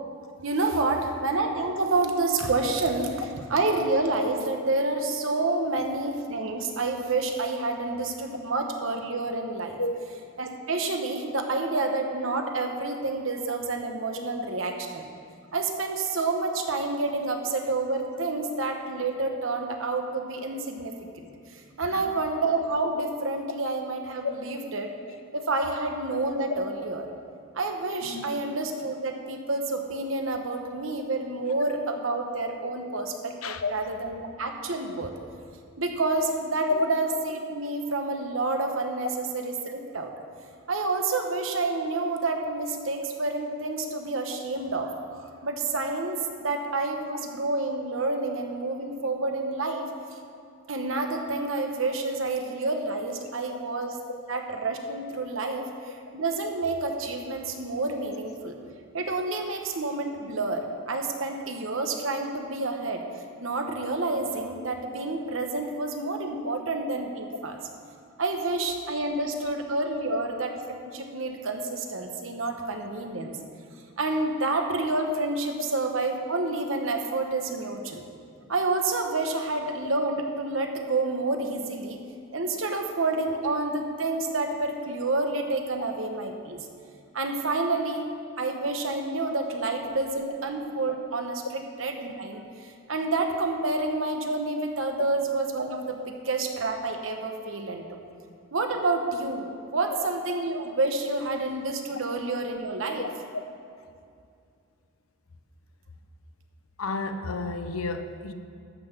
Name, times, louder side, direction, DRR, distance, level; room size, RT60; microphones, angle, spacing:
voice 1, 0.4-3.1 3.5-9.8 10.4-15.0 15.5-24.9 25.3-27.1 27.5-35.1 35.8-40.1 40.7-44.9 45.4-49.9 50.7-54.0 54.3-55.7 56.1-58.6 58.9-63.0 63.4-67.6 68.2-73.3 74.0-78.0 78.5-82.0 82.3-86.6 87.1-88.0 88.4-98.0 98.5-103.0, right 3 dB, 65° right, 4 dB, 1.1 m, -29 dB
voice 2, 28.0-28.3 32.9-33.0 33.4-33.7 36.7-36.9 46.7-46.8 53.5-53.6 55.5-55.6 69.0-69.1 70.1-70.2 96.0-96.1 103.0-103.1 106.8-108.3, left 3 dB, 90° left, 9 dB, 0.8 m, -31 dB
12.5 x 5.9 x 7.3 m, 2.4 s
head